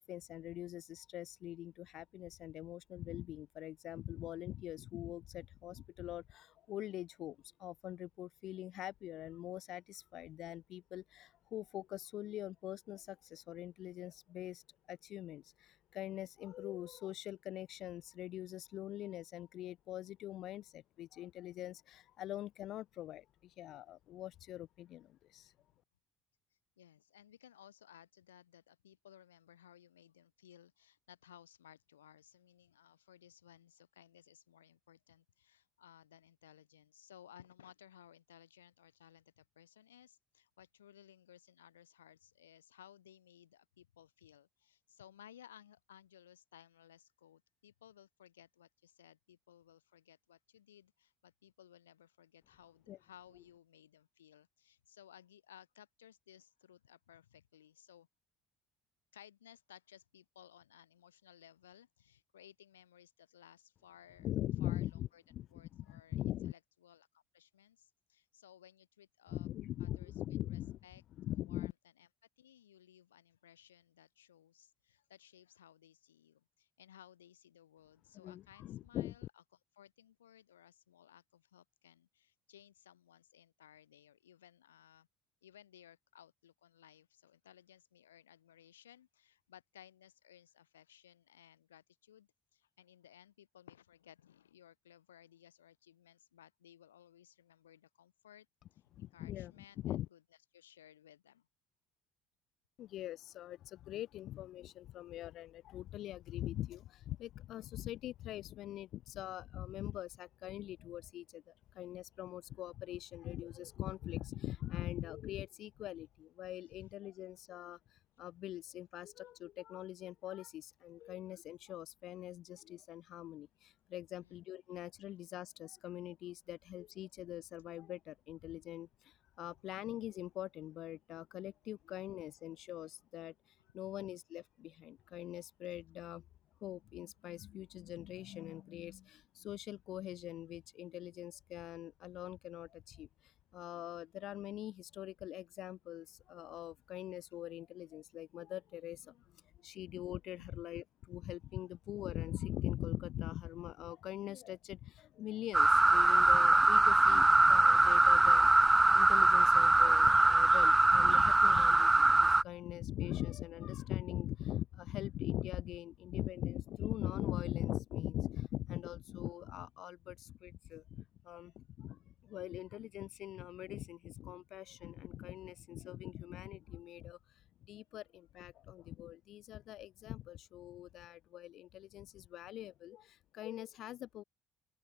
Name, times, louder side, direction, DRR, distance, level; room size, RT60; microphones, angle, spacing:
voice 1, 0.0-14.6 14.9-25.5 52.9-53.0 64.2-66.5 69.3-70.8 71.2-71.7 78.1-79.1 98.9-100.1 102.8-136.2 136.6-158.6 158.9-184.2, left 13 dB, 55° left, 2.2 m, -43 dB
voice 2, 26.8-58.1 59.1-64.3 64.6-65.2 65.5-69.5 69.8-70.2 70.5-71.0 71.3-71.7 72.0-72.1 72.4-79.4 79.7-85.1 85.4-98.5 98.7-100.2 100.5-101.5 121.0-121.1 124.1-124.4 150.4-150.5, left 11 dB, 75° left, 5.3 m, -61 dB
sound 1, 155.5-162.4, right 2 dB, 10° right, 0.7 m, -24 dB
open air
figure-of-eight pair, 55°, 0 cm